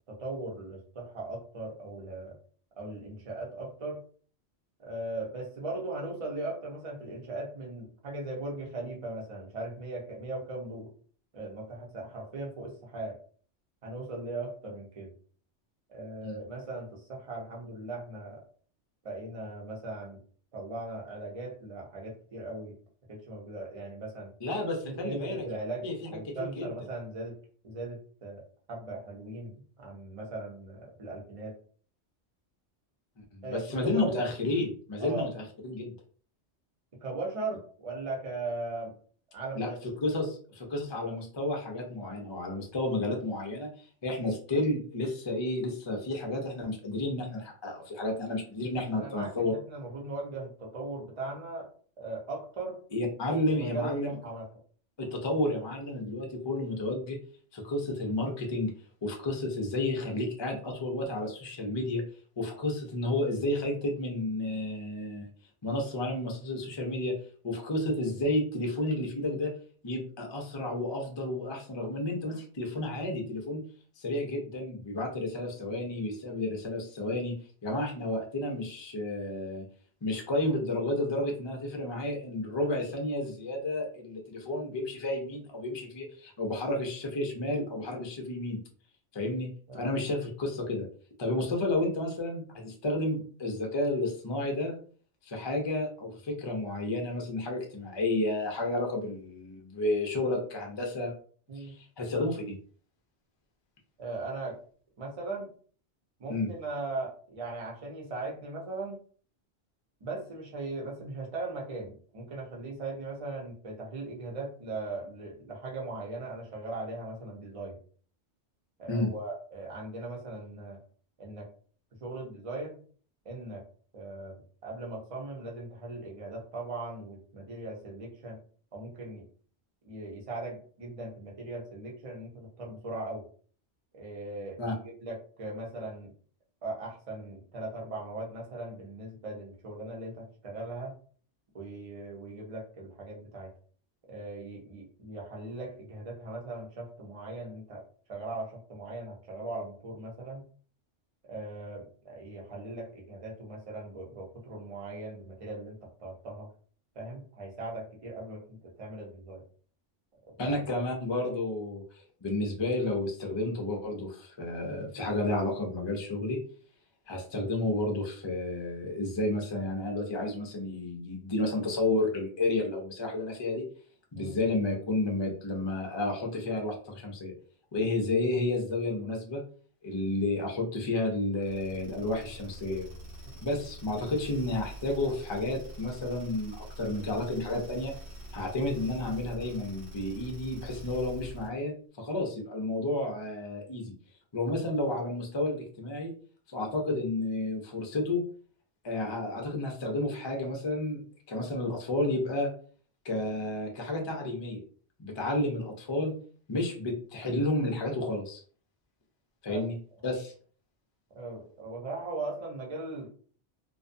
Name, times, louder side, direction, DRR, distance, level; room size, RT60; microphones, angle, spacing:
voice 1, 0.1-2.4 2.8-4.0 4.8-10.9 11.3-13.2 13.8-15.1 15.9-18.4 19.0-20.2 20.5-22.8 23.1-24.3 24.8-27.4 27.6-28.4 28.7-31.5 33.4-33.7 33.9-34.2 35.0-35.3 37.0-38.9 39.3-39.8 48.9-51.7 52.0-52.8 53.3-54.4 89.7-89.9 101.5-101.7 104.0-104.6 105.0-105.5 106.2-109.0 110.0-117.8 118.8-120.8 121.2-121.5 122.0-122.8 123.2-123.6 123.9-128.4 128.7-129.3 129.8-133.2 133.9-136.1 136.6-140.9 141.5-143.5 144.1-147.8 148.1-150.4 151.3-156.5 157.0-159.4 160.4-160.5 174.2-174.4 209.5-209.6 211.1-213.1, right 2 dB, 35° right, -2 dB, 0.7 m, -39 dB
voice 2, 24.4-25.4 25.8-26.1 26.4-26.7 33.2-35.9 39.5-39.7 40.0-43.7 44.0-49.5 52.9-54.2 55.0-57.2 57.5-58.7 59.0-62.0 62.4-65.3 65.6-67.1 67.4-69.5 69.8-73.7 74.0-77.4 77.6-79.7 80.0-88.6 89.1-90.9 91.2-94.8 95.3-101.1 101.6-102.6 106.3-106.5 118.9-119.1 134.6-134.7 160.4-166.4 167.1-173.6 174.1-177.3 177.7-179.4 179.8-182.9 183.4-187.9 188.3-193.9 194.3-196.1 196.5-198.2 198.8-201.0 201.3-202.5 203.0-204.6 205.0-206.1 206.5-208.4 209.4-209.7 210.0-210.3, left 2 dB, 40° left, 1 dB, 0.4 m, -31 dB
sound 1, 181.4-191.6, right 1 dB, 70° right, 1.0 m, -45 dB
2.5 x 2.2 x 2.5 m, 0.44 s
omnidirectional pair, 1.2 m